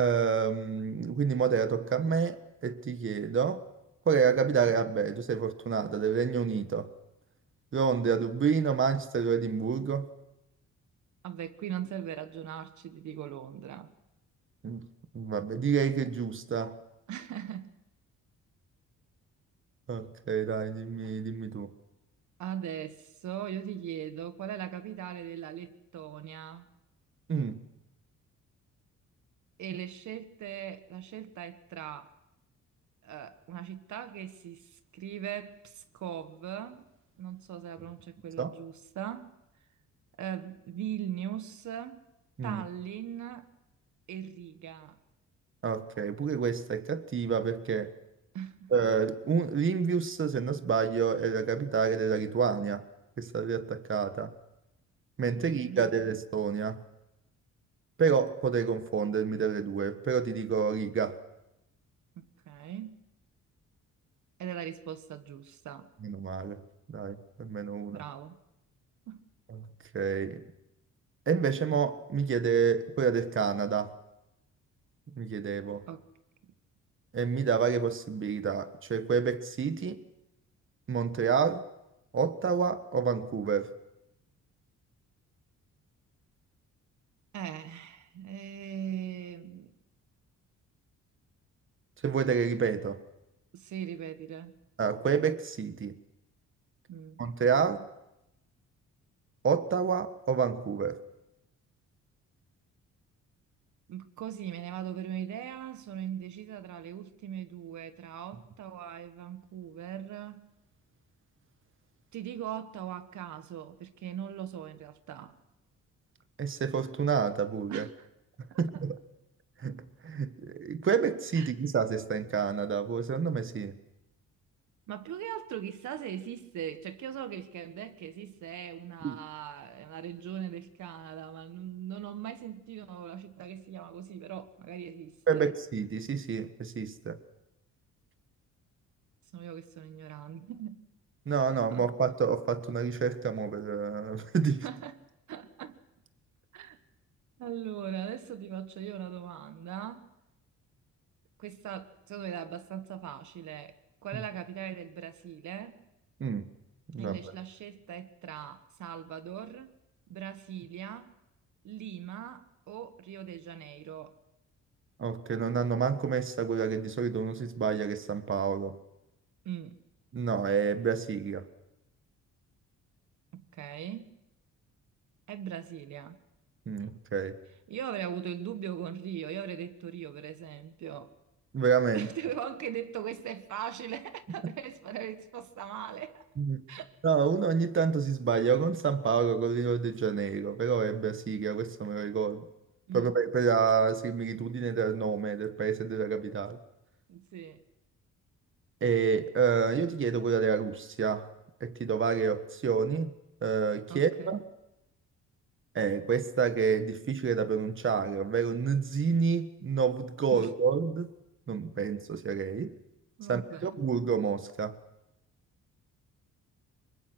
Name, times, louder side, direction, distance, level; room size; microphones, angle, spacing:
voice 1, 0.0-3.6 4.1-6.9 7.7-10.1 14.6-14.9 15.1-16.8 19.9-21.7 27.3-27.6 38.4-38.5 42.4-42.6 45.6-47.9 48.7-52.8 53.2-54.3 55.2-56.8 58.0-61.2 66.0-66.6 66.9-68.0 69.5-69.7 69.9-70.4 71.3-73.9 75.1-75.8 77.1-80.0 80.9-81.6 82.1-83.7 92.0-93.0 94.8-96.0 97.2-97.8 99.4-101.0 116.4-117.9 118.4-119.0 119.6-123.7 129.0-129.2 135.3-137.2 141.3-144.6 154.1-154.2 156.2-156.4 156.9-157.2 165.0-168.7 170.1-171.4 176.7-177.4 181.5-182.1 186.4-186.6 187.0-192.4 192.9-196.6 198.8-201.3 201.6-203.1 203.4-204.4 205.7-211.1 211.5-212.7 213.3-214.8, right 6 dB, 40° right, 1.4 m, -28 dB
voice 2, 11.2-13.9 17.1-17.7 22.4-26.7 29.6-32.1 33.0-36.9 37.2-39.3 40.2-42.0 42.4-43.5 44.1-45.0 48.3-48.7 55.4-55.9 62.2-63.0 64.4-65.9 67.9-68.4 69.1-69.2 75.9-76.0 87.3-89.7 93.5-94.5 96.9-97.2 103.9-110.5 112.1-115.4 117.7-118.1 118.5-118.8 121.3-121.5 124.9-135.5 139.3-140.9 141.7-141.9 144.6-145.0 145.3-145.8 146.5-146.8 147.4-150.1 151.4-153.7 154.0-155.8 157.0-159.8 160.1-161.1 161.6-164.1 169.4-169.8 173.3-174.1 175.3-176.2 177.7-181.1 181.9-186.2 186.7-186.9 192.9-193.1 197.1-197.6 203.9-204.4 210.3-210.5 213.2-213.8, right 10 dB, 75° right, 1.4 m, -40 dB
23.5 x 21.0 x 6.2 m
cardioid pair, 90°, 30 cm